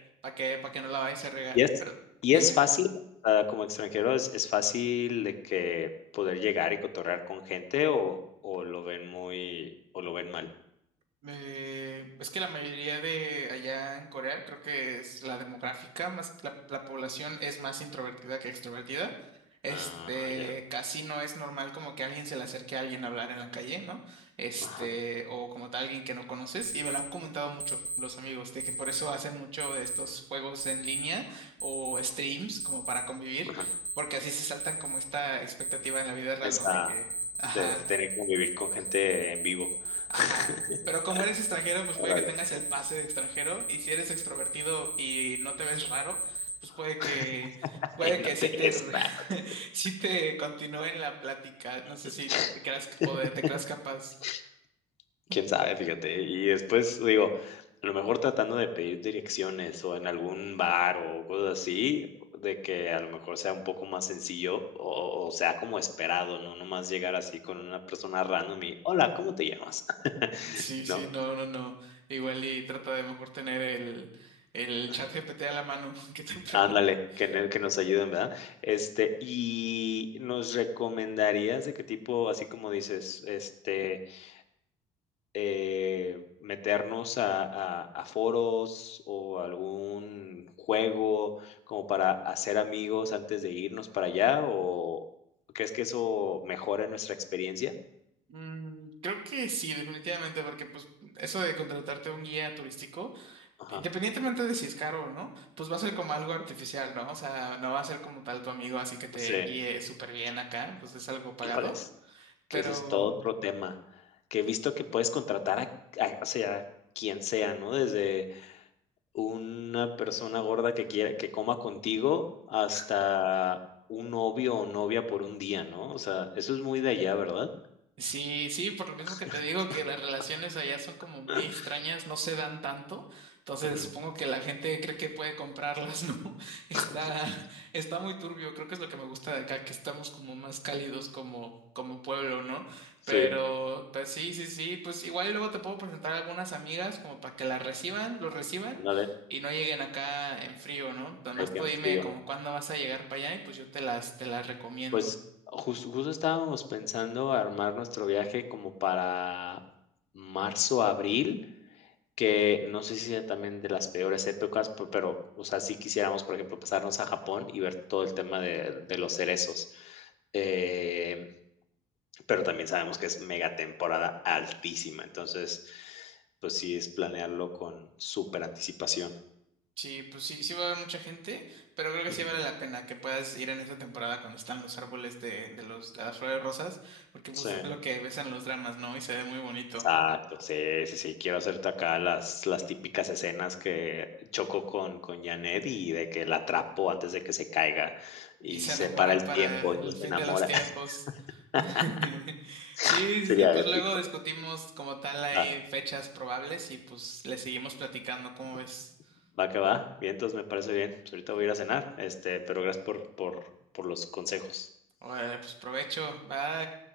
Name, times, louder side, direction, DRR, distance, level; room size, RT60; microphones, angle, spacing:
voice 1, 0.2-1.6 2.3-2.6 11.2-19.3 19.6-37.1 37.4-37.8 40.1-40.5 40.9-52.3 52.6-54.1 55.3-55.4 70.6-76.6 98.3-111.7 112.1-113.1 122.7-122.8 128.0-149.0 149.3-155.1 179.8-189.9 198.4-201.0 201.3-208.9 215.0-216.7, right 4 dB, 50° right, 6 dB, 2.1 m, -36 dB
voice 2, 2.2-2.9 3.2-10.5 19.7-20.5 24.6-24.9 33.5-33.6 36.4-36.9 37.5-40.5 42.0-42.5 46.7-47.2 48.0-48.3 48.6-49.1 52.0-52.5 54.2-54.4 55.3-62.1 62.3-71.0 76.5-84.4 85.3-95.0 95.5-97.7 103.6-103.8 109.2-109.5 110.3-110.4 111.4-111.8 112.5-113.8 114.3-115.7 115.9-116.6 116.9-118.6 119.1-123.6 123.9-127.5 129.1-129.4 129.7-129.8 131.3-131.8 133.7-133.8 136.7-136.9 143.1-143.3 148.8-149.1 151.4-152.0 154.9-155.1 155.5-159.6 160.1-161.4 162.2-171.3 172.1-176.2 176.4-179.1 182.1-182.2 187.3-187.7 189.8-194.1 194.3-200.7 201.5-201.8 202.8-203.0 203.3-203.6 205.3-205.5 209.4-213.5 213.7-214.7, left 10 dB, 60° left, 7 dB, 1.2 m, -31 dB
Alarm, 26.6-27.0 27.6-28.0 28.6-29.0 29.6-30.0 30.6-31.0 31.6-32.0 32.6-33.0 33.6-34.0 34.6-35.0 35.6-36.0 36.6-46.5, right 3 dB, 30° right, 3.1 m, -34 dB
17.5 x 6.3 x 8.9 m, 0.77 s
cardioid pair, 165°, 12 cm